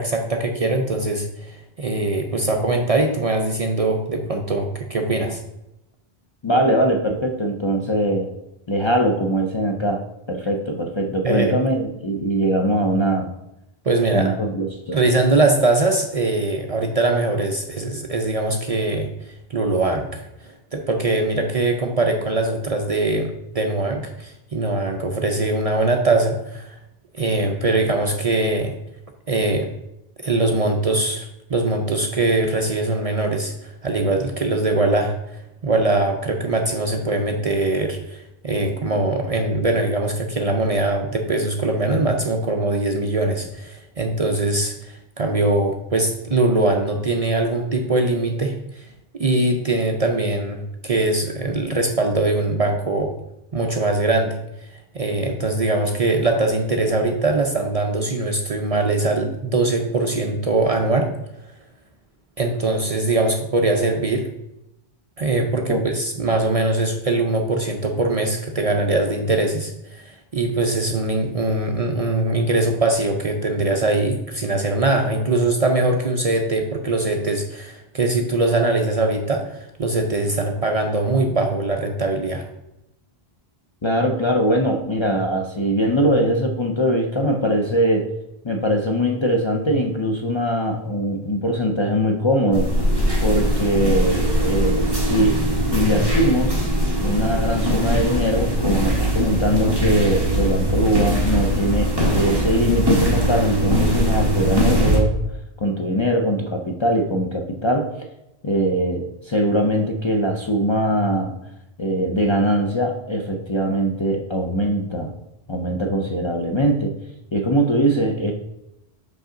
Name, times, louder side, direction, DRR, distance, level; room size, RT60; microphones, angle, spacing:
voice 1, 0.0-5.4 11.2-11.6 13.8-14.3 14.9-19.1 19.5-26.8 27.1-28.8 29.3-29.7 30.2-48.9 49.1-53.1 53.5-54.4 54.7-61.1 62.4-64.3 65.2-82.5, right 2 dB, 45° right, 3 dB, 0.6 m, -22 dB
voice 2, 6.4-8.3 8.7-13.3 14.1-15.0 65.7-65.8 83.8-88.1 88.4-92.7 93.2-95.4 95.7-96.5 97.0-105.3 105.6-108.1 108.4-111.3 111.8-115.1 115.5-116.9 117.3-118.3, equal, 35° left, 1 dB, 0.5 m, -21 dB
sound 1, 92.5-105.0, equal, 25° right, 1.4 m, -21 dB
5.5 x 5.4 x 3.7 m, 0.87 s
omnidirectional pair, 1.0 m